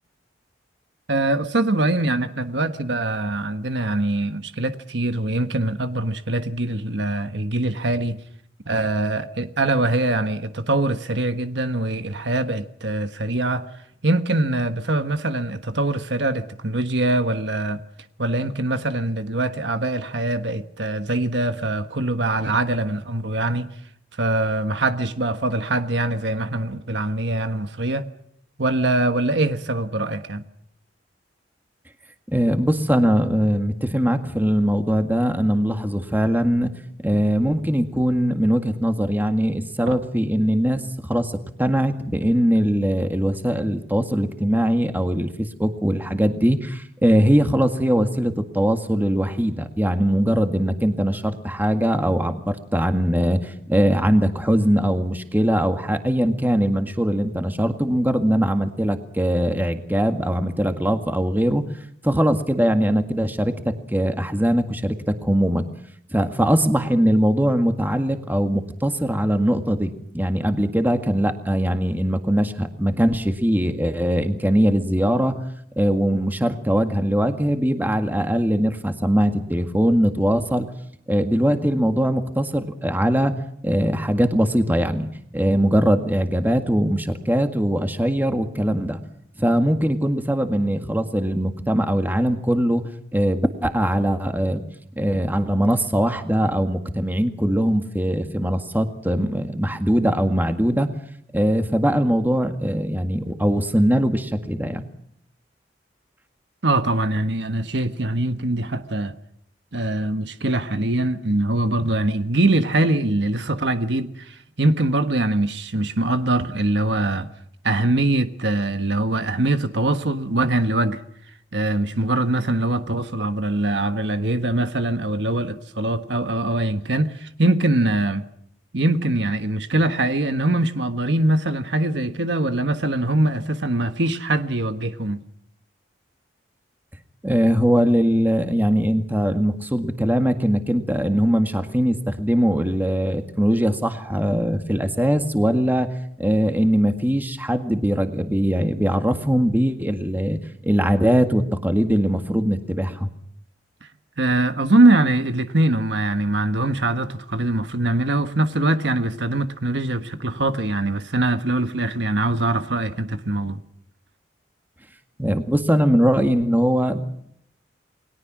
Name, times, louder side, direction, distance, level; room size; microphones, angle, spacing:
voice 1, 1.1-8.2 8.7-13.6 14.0-17.8 18.2-23.7 24.2-28.1 28.6-30.4 106.6-109.2 109.7-117.3 117.6-121.0 121.5-128.2 128.7-135.2 154.2-163.6, right 2 dB, 75° right, 1.4 m, -22 dB
voice 2, 32.3-36.7 37.0-41.3 41.6-61.6 62.0-63.5 63.9-65.6 66.1-75.3 75.8-80.7 81.1-83.3 83.6-89.0 89.4-92.8 93.1-94.6 95.0-100.9 101.3-104.8 137.2-145.9 146.2-153.1 165.2-167.0, equal, 10° right, 1.9 m, -21 dB
29.0 x 21.0 x 6.2 m
head